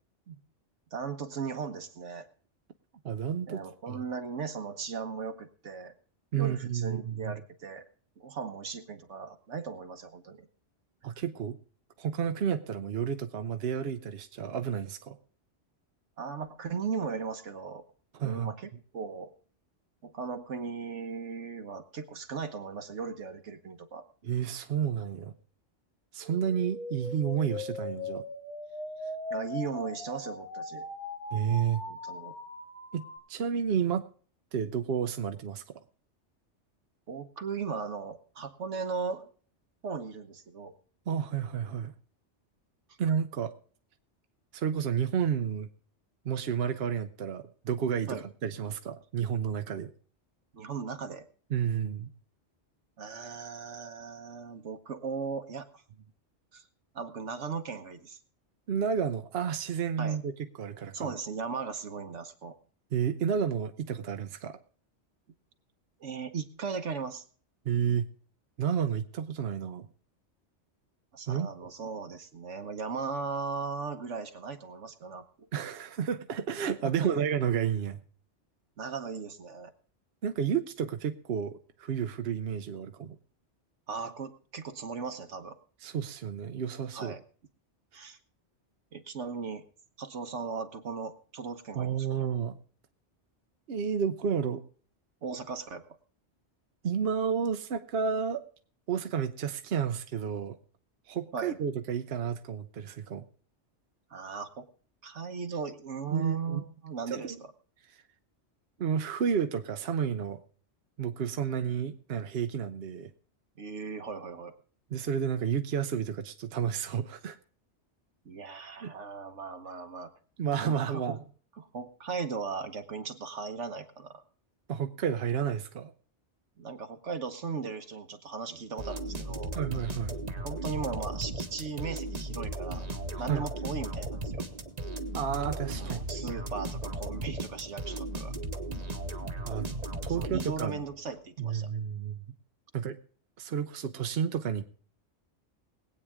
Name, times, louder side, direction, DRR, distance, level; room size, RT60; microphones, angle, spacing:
voice 1, 0.9-2.3 3.5-5.9 6.3-7.8 8.2-10.5 16.2-17.8 18.2-19.3 20.0-24.0 29.3-30.9 31.9-32.3 37.1-39.3 39.8-40.7 48.1-48.2 50.5-51.3 53.0-55.8 56.5-56.6 56.9-58.2 60.0-60.2 60.9-62.5 66.0-67.2 71.1-75.2 76.8-77.1 78.8-79.7 83.9-85.6 86.9-87.2 87.9-88.2 88.9-89.6 90.0-92.2 95.2-95.8 101.3-101.6 104.1-104.7 105.0-107.3 113.6-114.5 118.2-120.1 120.6-121.2 121.6-124.2 126.6-129.5 130.4-132.9 133.2-134.4 135.8-138.3 140.0-141.7, right 5 dB, 80° right, 8 dB, 1.5 m, -37 dB
voice 2, 3.0-3.6 3.9-4.0 6.3-7.4 11.0-11.6 12.0-15.2 18.1-18.5 24.2-25.3 26.1-28.2 31.3-31.8 32.9-34.1 34.5-35.8 41.1-41.9 43.0-43.5 44.5-45.7 46.2-49.9 51.5-52.1 58.7-61.1 62.9-64.6 67.7-68.1 68.6-69.9 71.3-71.7 75.5-78.0 80.2-83.1 85.8-87.1 91.7-92.6 93.7-94.6 96.8-98.5 98.9-100.6 101.1-103.2 106.1-106.7 107.1-107.4 108.8-110.4 111.0-113.1 114.9-117.4 118.8-118.9 120.4-121.2 124.7-125.9 129.5-130.2 133.2-133.4 135.1-136.0 139.4-139.8 140.0-140.8 141.4-142.3 142.7-143.0 143.4-144.6, right 8 dB, 65° right, 8 dB, 0.9 m, -31 dB
sound 1, 26.2-33.2, left 2 dB, 75° left, 3.2 m, -40 dB
sound 2, 128.8-141.0, right 2 dB, 35° right, 1.2 m, -36 dB
21.0 x 8.7 x 3.6 m, 0.43 s
omnidirectional pair, 1.2 m